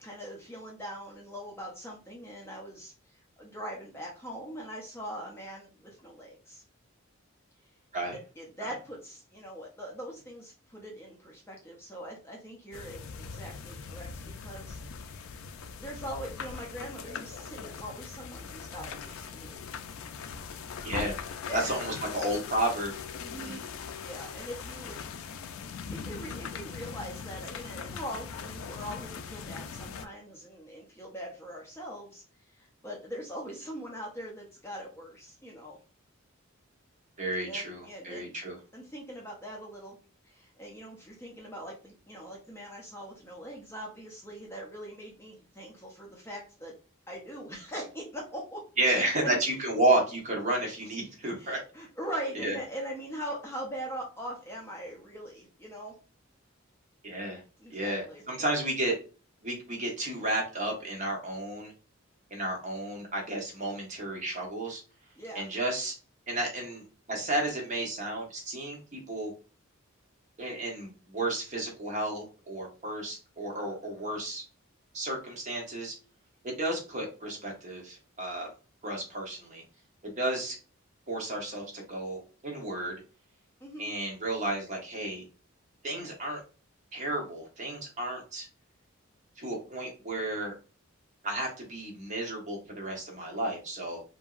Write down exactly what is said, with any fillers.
kind of feeling down and low about something, and I was driving back home, and I saw a man with no legs. And Right. it, it, that puts, you know, what th those things put it in perspective. So I, I think you're e- exactly correct, because there's always, you know, my grandmother used to say there's always someone who's doubting you. Yeah, that's And almost like an old proverb. hmm yeah, and if you if you, re- if you realize that, I mean, and we're all, you know, we're all going to feel bad sometimes, and, and feel bad for ourselves, but there's always someone out there that's got it worse, you know. Very And true. and Very and, true. and thinking about that a little, and, you know, if you're thinking about like the, you know, like the man I saw with no legs, obviously that really made me thankful for the fact that I do, you know. Yeah, that you can walk, you can run if you need to, right? Right, and I- Yeah. and I mean, how how bad o- off am I really, you know? Yeah, yeah. Exactly. Sometimes we get we we get too wrapped up in our own in our own, I guess, momentary struggles, Yeah. and just and that and as sad as it may sound, seeing people in, in worse physical health or worse or, or or worse circumstances, it does put perspective uh for us personally. It does force ourselves to go inward Mhm. and realize like, hey, things aren't terrible. Things aren't to a point where I have to be miserable for the rest of my life. So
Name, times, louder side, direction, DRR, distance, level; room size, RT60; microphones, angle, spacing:
voice 1, 0.0-6.6 8.1-14.1 14.4-15.2 15.8-19.6 21.5-21.9 23.2-23.6 24.0-25.0 25.7-35.8 37.5-38.3 38.7-40.0 40.2-46.7 47.1-49.4 51.2-55.9 57.6-58.5 65.2-65.5 83.6-83.9, equal, 10° left, -2 dB, 0.5 m, -42 dB
sound 1, 12.7-30.1, left 6 dB, 75° left, 0.3 m, -41 dB
voice 2, 20.8-21.2 21.5-22.9 23.3-23.6 37.2-38.5 48.8-51.6 52.3-52.6 57.0-57.4 57.7-59.0 59.4-61.7 62.3-64.8 65.3-65.9 66.3-69.3 70.4-74.4 74.9-75.9 76.4-78.5 78.8-79.6 80.0-80.6 81.1-83.0 83.8-85.2 85.8-86.4 86.9-88.5 89.4-90.5 91.2-94.0, right 1 dB, 35° right, 0 dB, 0.8 m, -32 dB
2.8 x 2.6 x 2.3 m, 0.35 s
head